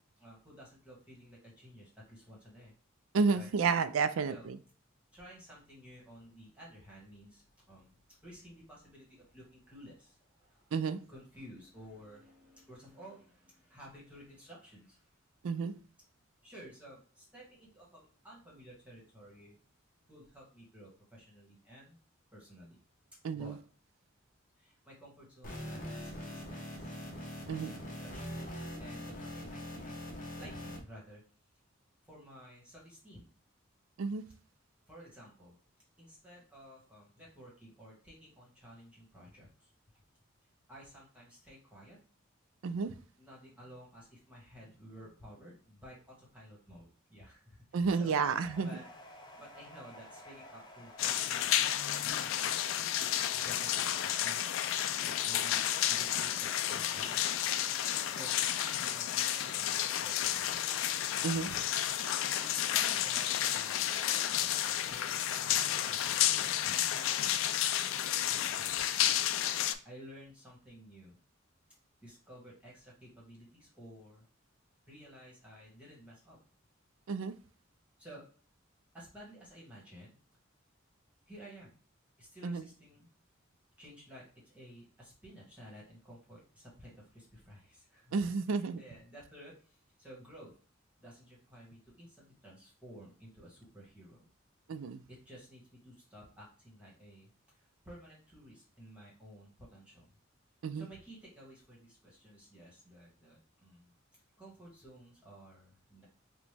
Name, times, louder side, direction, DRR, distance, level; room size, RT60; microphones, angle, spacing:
voice 1, 0.2-2.7 3.3-3.5 4.3-4.5 5.1-7.9 8.2-10.7 11.1-15.1 16.4-19.6 20.1-22.0 22.3-22.8 23.3-23.6 24.6-26.9 27.6-28.4 28.8-30.0 30.4-31.2 32.1-33.2 34.9-35.6 36.0-39.7 40.7-42.0 43.2-48.1 48.4-48.8 49.4-51.5 52.0-54.4 55.0-57.1 58.1-60.7 62.3-63.8 64.1-67.0 67.7-68.9 69.8-71.1 72.0-74.2 74.9-76.4 78.0-78.3 78.9-80.1 81.3-81.7 82.2-83.1 83.8-88.1 88.5-90.5 91.0-94.3 95.1-100.2 100.7-103.9 104.4-106.1, equal, 5° right, -5 dB, 1.4 m, -54 dB
voice 2, 3.1-4.6 10.7-11.0 15.4-15.7 23.2-23.5 27.5-27.7 34.0-34.2 42.6-42.9 47.7-48.7 61.2-61.6 77.1-77.3 82.4-82.6 88.1-88.8 94.7-95.0 100.6-100.9, right 5 dB, 85° right, 12 dB, 0.4 m, -31 dB
sound 1, 25.4-30.8, equal, 40° left, 0.9 m, -42 dB
sound 2, 48.0-67.3, left 1 dB, 20° left, 0.5 m, -54 dB
sound 3, 51.0-69.7, left 11 dB, 75° left, 0.3 m, -31 dB
5.0 x 2.2 x 3.3 m, 0.40 s
head